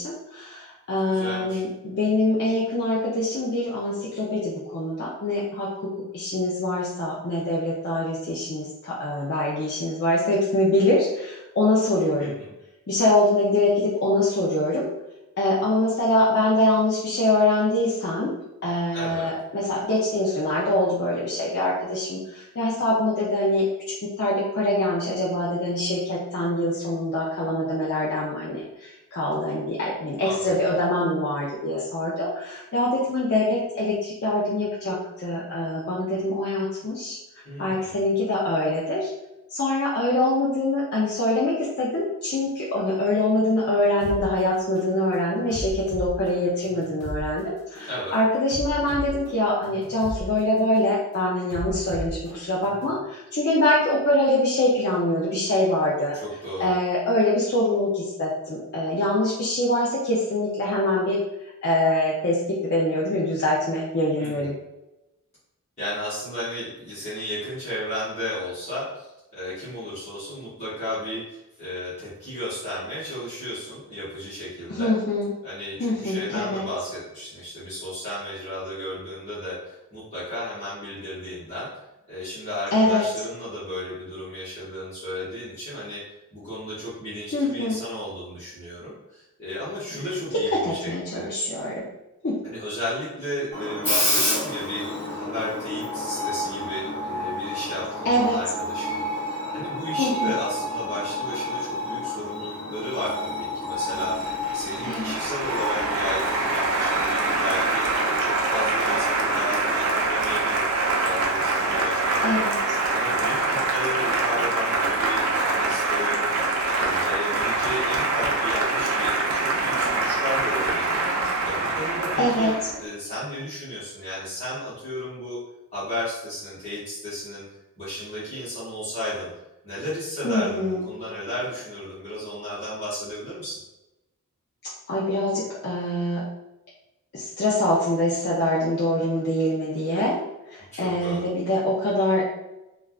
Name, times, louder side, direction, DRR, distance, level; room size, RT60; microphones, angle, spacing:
voice 1, 0.0-12.3 12.9-14.9 15.4-18.3 18.6-23.7 24.0-37.2 37.6-39.1 39.5-56.2 56.6-61.2 61.6-64.5 74.7-75.3 75.8-76.6 82.7-83.0 87.3-87.8 90.6-91.8 92.2-92.4 98.0-98.4 100.0-100.3 104.8-105.2 112.2-112.6 122.2-122.5 130.2-130.8 134.9-136.3 137.1-140.2 140.5-142.2, left 1 dB, 50° left, -6 dB, 0.5 m, -24 dB
voice 2, 1.1-1.6 12.2-12.5 18.9-19.3 30.2-30.7 37.4-38.0 47.8-48.2 56.1-56.7 64.2-64.5 65.8-74.9 75.4-81.7 82.1-86.0 86.3-91.3 92.4-107.9 108.2-112.5 112.9-116.4 116.8-121.0 121.4-125.4 125.7-127.4 127.8-129.3 129.6-133.6 140.7-141.2, left 1 dB, 30° left, -13 dB, 1.2 m, -34 dB
sound 1, 44.0-44.2 44.8-45.0 45.5-47.2 47.8-48.0 48.5-50.2 50.8-51.0 51.5-53.0, right 1 dB, 85° left, 0.9 m, -35 dB
Screech, 93.5-110.1, left 1 dB, 10° left, 0.9 m, -30 dB
Applause, 103.9-122.8, right 3 dB, 65° right, 0.5 m, -24 dB
3.3 x 2.3 x 2.3 m, 0.94 s
head